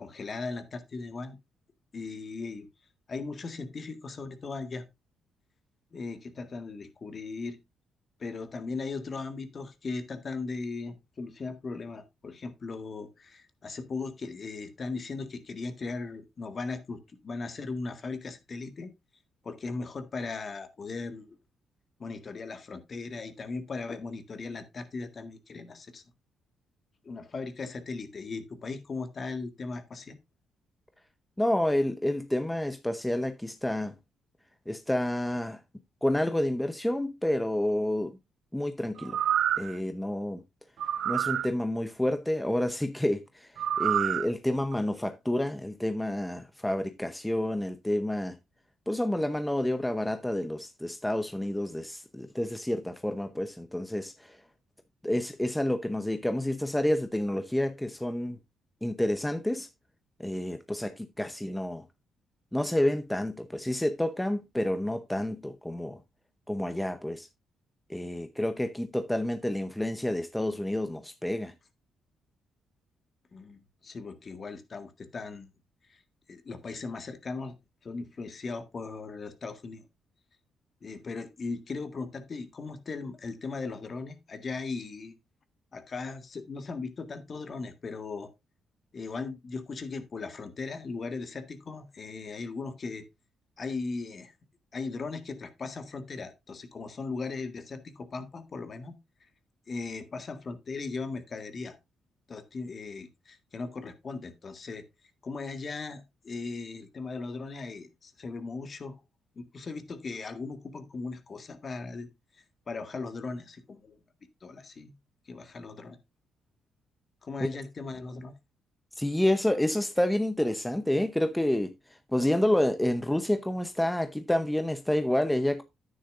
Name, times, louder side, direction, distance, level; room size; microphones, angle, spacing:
voice 1, 0.0-1.4 1.9-2.7 3.1-4.8 5.9-7.6 8.2-18.9 19.4-21.4 22.0-26.0 27.0-30.2 73.3-75.5 75.9-76.0 76.3-77.5 77.8-79.9 80.8-85.1 85.7-88.3 88.9-93.1 93.6-94.3 94.7-99.0 99.7-101.8 102.3-104.9 105.2-109.0 109.4-112.1 112.3-114.0 114.4-114.9 115.3-116.0 117.2-118.4, left 4 dB, 40° left, 1.7 m, -38 dB
voice 2, 31.4-34.0 34.7-35.6 36.0-38.1 38.5-39.2 39.6-40.4 41.1-43.5 43.8-48.4 48.9-54.4 55.0-58.4 58.8-59.7 60.2-61.9 62.5-66.0 66.5-67.3 67.9-71.5 117.4-117.5 119.0-121.7 122.1-125.6, left 1 dB, 5° left, 0.8 m, -29 dB
sound 1, 39.0-39.8 40.8-41.5 43.6-44.3 44.7-44.8, right 10 dB, 75° right, 0.5 m, -28 dB
9.9 x 9.6 x 2.6 m
cardioid pair, 90°, 0 cm